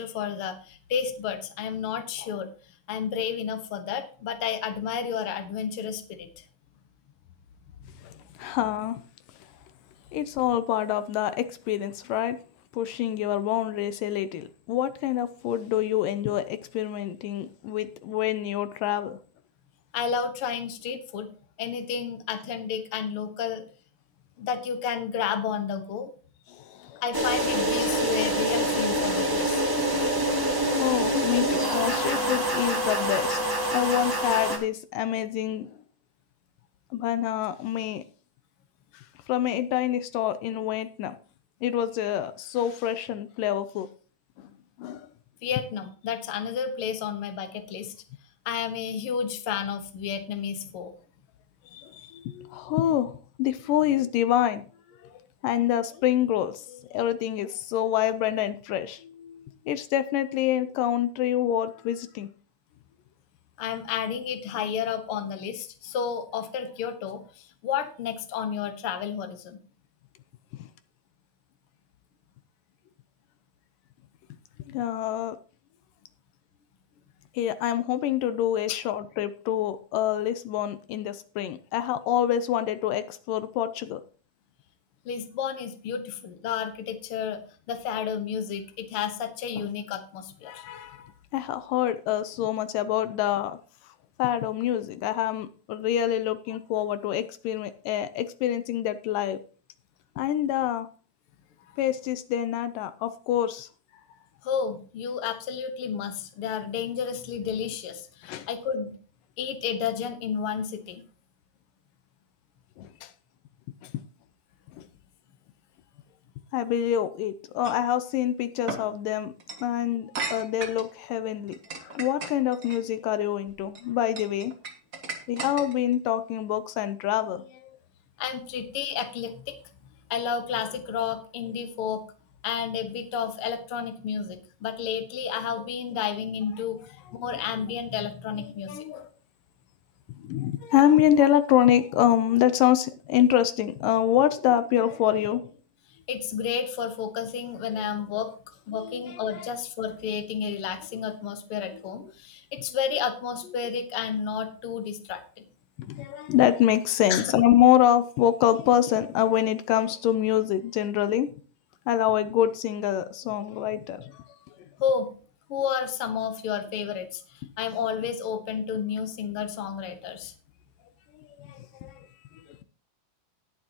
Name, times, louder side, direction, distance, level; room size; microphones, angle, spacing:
voice 1, 0.0-2.5 2.9-6.4 19.9-21.3 21.6-23.7 24.4-26.1 27.0-29.6 45.4-47.9 48.4-50.9 51.7-52.2 63.6-69.6 78.7-78.8 85.0-87.4 87.7-91.1 104.4-109.0 109.4-111.0 128.2-129.5 130.1-132.0 132.4-138.8 146.1-148.3 148.7-155.4 157.1-157.3 164.8-165.1 165.5-170.3, left 7 dB, 60° left, 1.6 m, -31 dB
voice 2, 8.4-9.0 10.1-12.4 12.7-19.2 26.5-27.0 30.7-33.4 33.7-35.7 36.9-38.0 39.3-41.2 41.6-43.9 44.8-45.1 52.1-54.6 55.4-62.3 70.6-70.7 74.7-75.4 77.4-84.0 91.3-93.6 94.2-99.4 100.2-100.9 101.8-103.7 108.2-108.5 112.8-113.1 114.8-114.9 116.5-119.3 119.6-124.5 125.3-127.5 138.6-139.1 140.2-145.5 148.8-149.0 155.8-161.3 161.9-164.2 171.4-171.9, left 11 dB, 80° left, 2.2 m, -26 dB
sound 1, 27.1-34.6, right 1 dB, 10° right, 1.4 m, -26 dB
sound 2, 117.6-117.8 118.7-118.8 119.4-119.6 120.1-120.9 121.5-122.8 123.5-123.8 124.2-125.9, right 3 dB, 40° right, 1.3 m, -35 dB
19.5 x 7.1 x 2.9 m
omnidirectional pair, 4.0 m